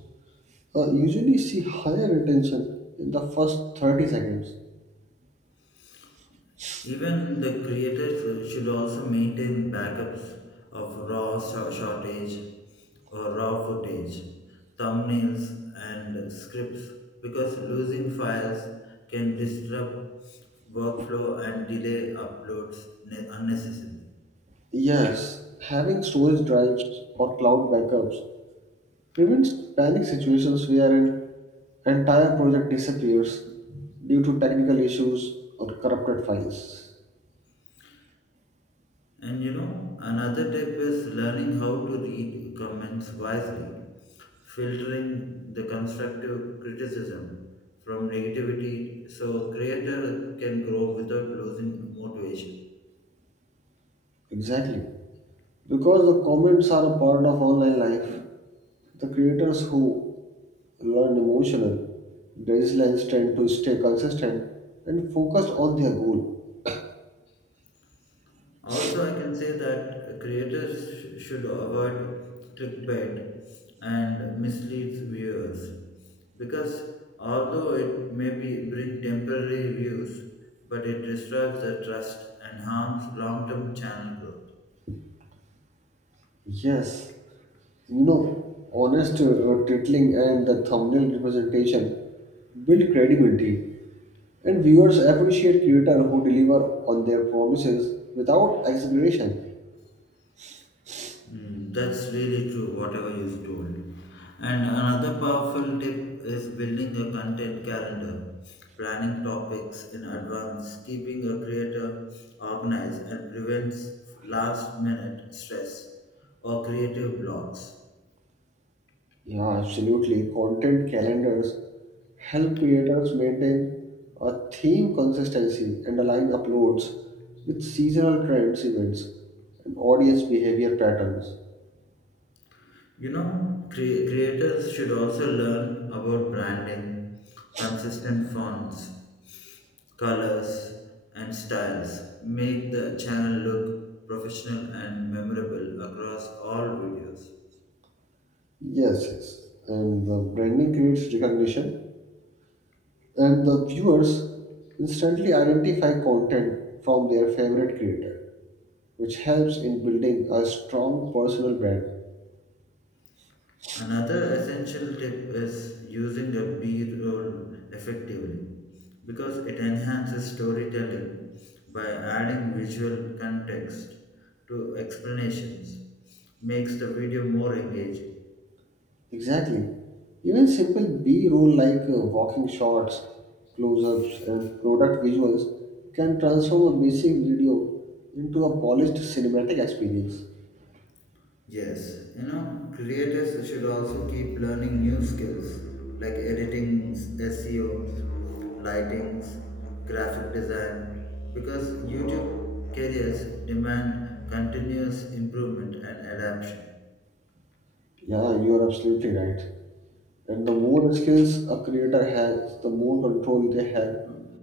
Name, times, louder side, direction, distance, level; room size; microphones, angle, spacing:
voice 1, 0.7-2.7 3.0-4.4 6.6-6.9 24.7-28.2 29.2-31.1 31.8-33.4 33.7-35.3 35.6-36.9 54.3-54.9 55.7-58.2 58.9-60.0 60.8-61.8 62.4-64.4 64.9-66.2 66.6-66.9 68.7-68.9 84.9-85.0 86.5-87.1 87.9-88.4 88.7-91.9 92.5-93.6 94.4-97.9 98.1-99.4 100.4-100.6 100.9-101.2 119.3-121.5 122.2-123.7 124.2-126.9 127.4-129.1 129.7-131.3 137.5-137.7 148.6-149.4 149.7-151.8 153.2-154.2 154.8-156.6 156.9-158.2 159.0-161.9 163.6-163.8 179.1-179.7 180.2-183.0 183.6-185.5 185.9-187.7 188.1-190.2 208.0-209.4 210.3-214.0, equal, 40° right, 2.3 m, -22 dB
voice 2, 5.8-6.1 6.8-12.8 13.1-14.5 14.8-20.4 20.7-24.1 37.8-38.0 39.2-43.9 44.5-47.5 47.9-52.6 68.6-75.9 76.3-80.3 80.6-84.4 101.2-115.9 116.4-117.7 127.2-127.5 132.5-137.2 137.6-139.6 140.0-140.8 141.1-147.3 163.7-174.1 174.5-176.0 176.4-178.1 191.5-198.1 198.6-202.4 202.7-206.7 214.0-214.4, left 1 dB, 85° left, 4.1 m, -30 dB
Musical instrument, 193.9-204.7, equal, 55° left, 6.6 m, -36 dB
30.0 x 21.0 x 6.0 m
head